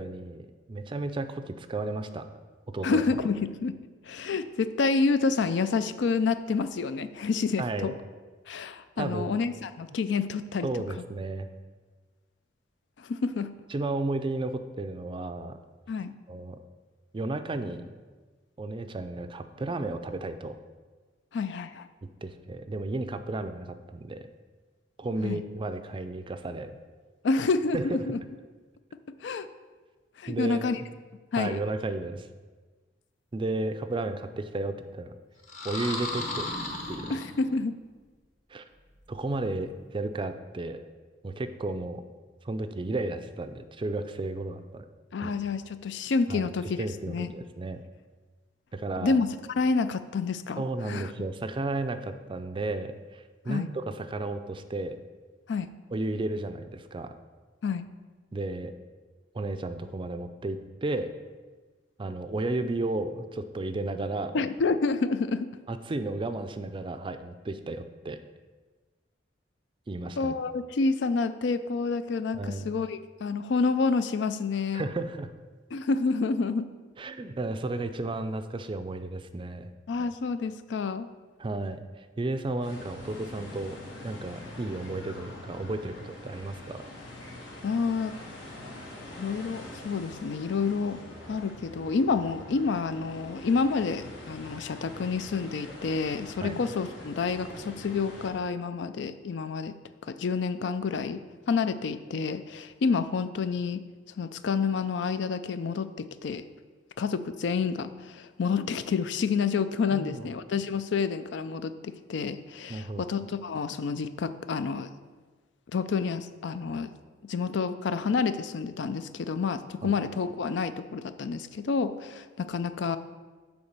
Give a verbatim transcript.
にめちゃめちゃこき使われました、弟さんは。絶対ゆうとさん優しくなってますよね、自然と。はい。あの、お多分、姉さんの機嫌取ったりとか。そうですね。一番思い出に残ってるのは、はい。あの夜中にお姉ちゃんがカップラーメンを食べたいとはいはいはい。言ってきて、でも家にカップラーメンがなかったんで、コンビはい。ニまで買いに行かされ、夜中にですか？で、はい、夜はい。中にです。で、カップラーメン買ってきたよって言ったら、お湯入れてきてっていう、そこまでやるかって、もう結構もう、その時イライラしてたんで、中学生頃だったかああ、じな。ゃあちょっと思春期はい、思の時で春期の時ですね。ね。だかでもら、逆らえなかったんですか？そうなんですよ。逆らえなかったんで、なはい。んとか逆らおうとして、はい。お湯入れるじゃないですか。はい。で、お姉ちゃんのとこまで持って行って、あの、親指をちょっと入れながら、熱いのを我慢しながら、はい、持ってきたよって言いましたね。そう、小さな抵抗だけど、なんかすごはい。い、あの、ほのぼのしますね。だからそれが一番懐かしい思い出ですね。ああ、そうですか。はい。ゆりえさんはなんか弟さんとなんかいい思い出というか覚えてることってありますか？ああ、いろいろ、そうですね。いろいろあるけど、今も、今、あの、今まで、あの、社宅に住んでいて、そはい。れこそ、その大学卒業から今まで、今までというか、じゅうねんかんぐらい離れていて、今本当に、その束の間の間だけ戻ってきて、家族全員が戻ってきている不思議な状況なんですね。うん。私もスウェーデンから戻ってきて、なるほど。弟はその実家、あの、東京には、あの、地元から離れて住んでたんですけど、まあ、そこはい。まで遠くはないところだったんですけど、なかなか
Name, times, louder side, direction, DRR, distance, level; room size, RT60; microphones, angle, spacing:
voice 1, 0.0-2.3 2.7-3.0 7.6-7.9 9.0-9.5 10.6-11.5 13.7-15.6 16.3-16.6 17.1-17.9 18.6-20.6 22.2-24.3 25.0-26.8 27.7-28.0 30.3-30.8 31.4-32.3 33.3-35.2 35.6-36.5 36.9-37.2 38.5-38.6 39.1-40.8 41.2-42.0 42.4-44.9 45.2-45.3 46.3-46.5 46.8-47.8 48.7-49.2 50.5-55.0 55.9-57.1 58.3-58.7 59.3-61.1 62.0-64.3 65.7-68.2 69.9-70.4 72.3-72.7 74.7-75.3 77.0-79.7 81.4-83.8 84.0-86.9 96.4-96.6 109.9-110.3 112.7-113.0 119.8-120.0, right 2 dB, 25° right, 9 dB, 0.4 m, -33 dB
voice 2, 2.8-3.7 4.0-7.9 8.5-10.7 13.0-13.5 15.9-16.1 21.3-21.9 25.2-25.4 27.2-28.2 29.2-29.5 30.2-30.8 31.3-31.6 37.1-37.7 45.1-47.3 49.0-49.3 49.6-51.1 53.5-53.7 55.5-55.7 57.6-57.9 64.3-65.5 70.2-74.8 75.7-76.7 79.9-81.1 87.6-88.2 89.2-91.0 91.3-99.7 100.1-101.2 101.5-103.8 104.2-106.4 107.0-114.9 115.7-116.9 117.3-123.0, left 4 dB, 70° left, 12 dB, 0.4 m, -29 dB
sound 1, 35.4-37.7, left 2 dB, 40° left, 1.1 m, -35 dB
sound 2, 82.6-98.3, left 1 dB, 85° left, 1.9 m, -44 dB
7.0 x 4.5 x 6.5 m, 1.3 s
head